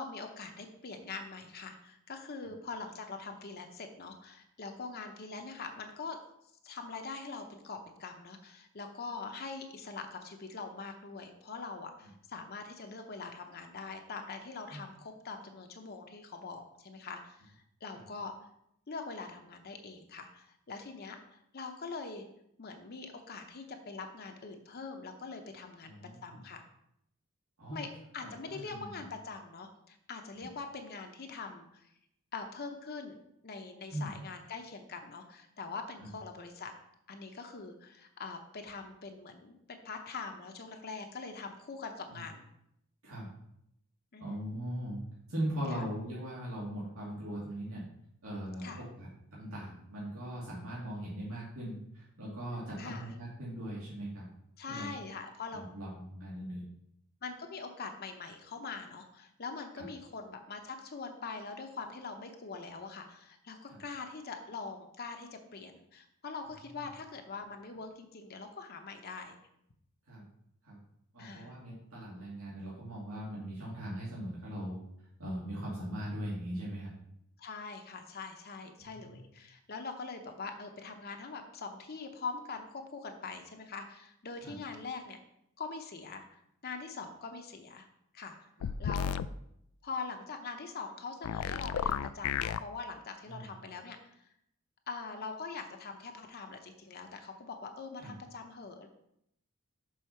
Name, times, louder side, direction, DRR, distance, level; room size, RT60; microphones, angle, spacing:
voice 1, 0.0-6.2 6.6-17.5 17.8-18.3 18.9-22.2 22.6-25.9 26.2-26.6 27.7-27.9 28.1-31.9 32.3-33.2 33.4-36.7 37.1-42.4 44.1-44.4 45.7-45.8 48.6-48.8 52.8-53.1 54.6-55.6 57.2-69.4 71.2-71.5 77.4-85.2 85.6-86.2 86.6-87.9 88.1-88.5 88.8-89.1 89.8-94.0 94.9-98.9, left 4 dB, 45° left, 4 dB, 0.8 m, -43 dB
voice 2, 25.8-26.4 27.6-27.8 28.2-28.9 33.9-34.1 36.0-36.1 42.1-42.2 43.0-43.3 44.2-45.0 45.3-47.8 48.2-54.3 54.7-54.9 55.5-56.6 59.7-59.8 63.7-63.8 66.6-66.8 70.1-70.2 70.6-70.8 71.1-74.8 75.2-76.9 78.9-79.2 84.4-84.6 88.6-88.7 93.3-93.5 98.0-98.1, right 1 dB, 80° right, -7 dB, 2.3 m, -40 dB
sound 1, 88.6-89.3 91.2-92.6, left 8 dB, 80° left, 0.3 m, -32 dB
6.4 x 4.1 x 5.6 m, 0.76 s
head